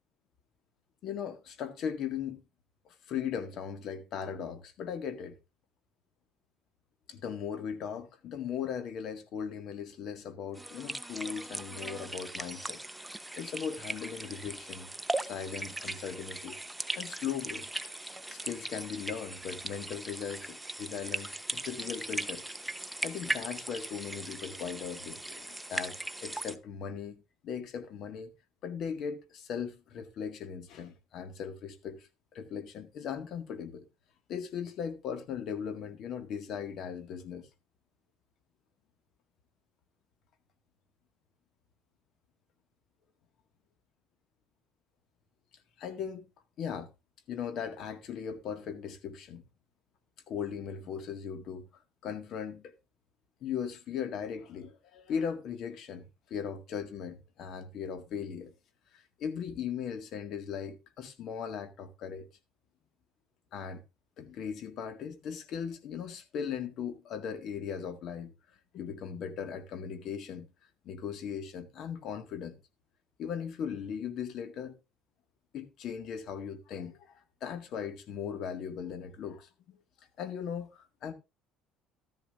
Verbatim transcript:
You know, structure giving freedom sounds like paradox, but I get it. The more we talk, the more I realize cold email is less about you know tools and more about mindset. It's about handling rejection, silence, uncertainty, and slow growth. Skills can be learned, but mental resi- resilience is the real filter. I think that's why so many people quite early. That accept money, they accept money, but they get self-reflection instant, and self-respect reflection is uncomfortable. This feels like personal development, you know, designed as business. I think, yeah, you know, that actually a perfect description. Cold email forces you to confront your fear directly. Fear of rejection, fear of judgment, and fear of failure. Every email sent is like a small act of courage. And the crazy part is the skills, you know, spill into other areas of life. You become better at communication, negotiation, and confidence. Even if you leave this later, it changes how you think. That's why it's more valuable than it looks. And you know, I've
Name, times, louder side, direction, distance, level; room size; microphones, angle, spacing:
voice 1, 1.0-2.4 2.9-5.4 7.1-12.8 13.4-14.9 15.2-16.6 16.9-17.7 18.3-22.4 23.0-28.3 28.6-33.9 34.3-37.5 45.8-46.3 46.6-46.9 47.3-49.4 50.3-51.7 52.0-52.7 53.4-58.5 58.9-62.3 63.5-63.8 64.2-68.3 68.7-70.5 70.9-72.5 73.2-74.8 75.5-79.8 80.2-81.1, left 7 dB, 60° left, 1.8 m, -38 dB
sound 1, 10.5-26.6, right 1 dB, 5° right, 0.7 m, -39 dB
13.0 x 11.0 x 2.5 m
cardioid pair, 105°, 0 cm